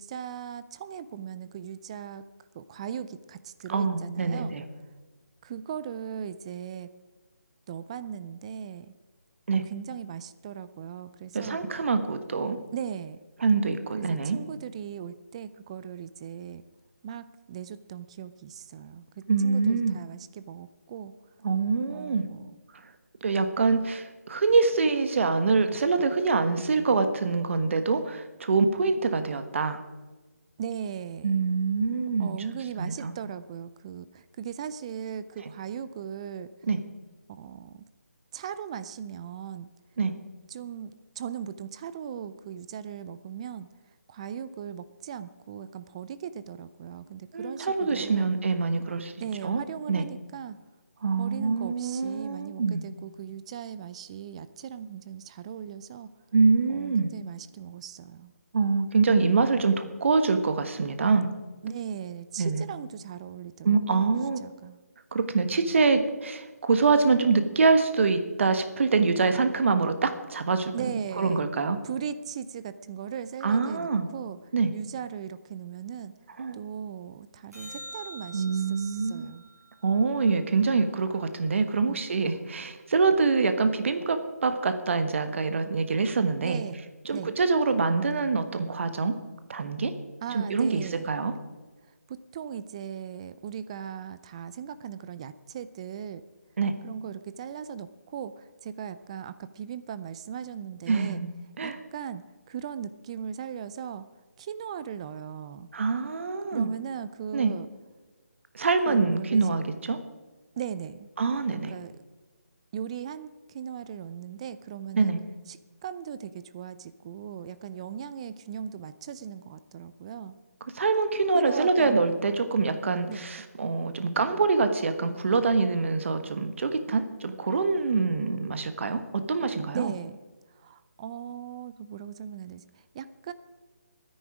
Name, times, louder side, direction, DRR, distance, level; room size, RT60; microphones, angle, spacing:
voice 1, 0.0-2.2 2.5-4.5 5.4-6.9 7.7-8.9 9.5-11.6 12.7-13.2 13.9-16.6 17.0-21.1 21.9-22.5 30.6-31.4 32.2-36.5 37.3-37.7 38.3-39.7 40.5-43.7 44.1-48.3 49.2-50.6 51.2-56.1 56.7-58.3 61.6-64.8 70.7-71.4 71.8-74.4 74.7-76.1 76.5-79.4 81.9-82.0 86.4-86.8 87.1-87.3 90.2-91.1 92.1-96.2 96.8-101.2 101.6-104.1 104.4-105.7 106.5-107.7 108.9-109.5 110.6-111.1 111.7-111.9 112.7-115.1 115.5-120.3 121.3-122.0 123.1-123.2 129.7-130.2 130.6-133.3, right 8 dB, 20° right, 14 dB, 0.5 m, -38 dB
voice 2, 3.7-4.6 9.5-9.6 11.3-12.6 13.4-14.4 19.3-20.0 21.4-22.3 23.2-29.8 31.2-32.4 32.8-33.1 36.6-36.8 40.0-40.1 47.3-49.1 49.4-50.0 51.0-52.8 56.3-57.1 58.5-61.3 62.4-62.6 63.6-64.4 65.1-71.8 73.4-74.1 74.5-74.7 76.4-76.6 78.3-79.3 79.8-86.6 87.0-89.1 89.5-89.9 90.3-91.3 96.6-96.7 100.9-101.3 101.6-101.8 105.7-106.7 107.3-107.5 108.5-110.0 111.2-111.7 114.9-115.2 120.7-129.9, right 4 dB, 50° right, 9 dB, 1.4 m, -25 dB
sound 1, 77.5-82.0 88.5-88.6, right 1 dB, 85° right, 5.1 m, -48 dB
21.0 x 10.0 x 5.0 m, 1.3 s
figure-of-eight pair, 160°, 9 cm